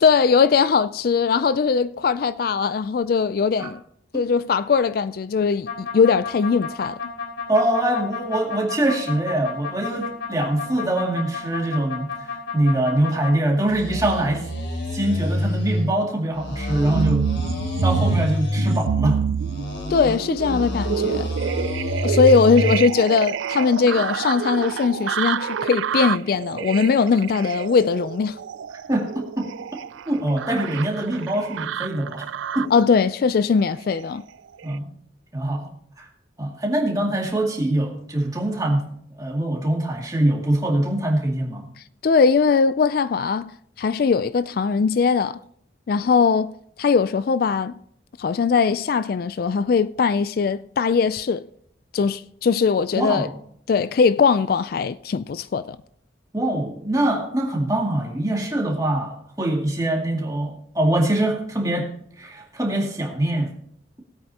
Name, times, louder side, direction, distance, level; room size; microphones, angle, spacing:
voice 1, 0.0-3.8 4.1-7.0 19.9-21.3 22.0-28.4 32.7-34.2 42.0-43.5 43.8-45.4 45.9-46.5 46.8-47.7 48.2-51.5 51.9-53.3 53.7-55.8, left 5 dB, 50° left, 0.3 m, -20 dB
sound 1, 5.7-13.3 13.6-15.9 16.3-18.8 19.4-22.8, left 2 dB, 75° left, 3.2 m, -28 dB
voice 2, 7.5-12.1 12.5-14.5 14.9-17.3 17.8-19.2 28.9-29.5 30.1-32.3 32.5-32.7 34.6-34.9 35.3-35.7 36.0-36.1 36.4-38.9 39.2-41.6 52.9-53.3 56.3-61.9 62.2-63.5, right 1 dB, 20° right, 2.2 m, -23 dB
sound 2, 16.9-32.8 33.5-34.2 34.6-34.8, right 7 dB, 85° right, 0.4 m, -28 dB
19.5 x 8.7 x 2.8 m
head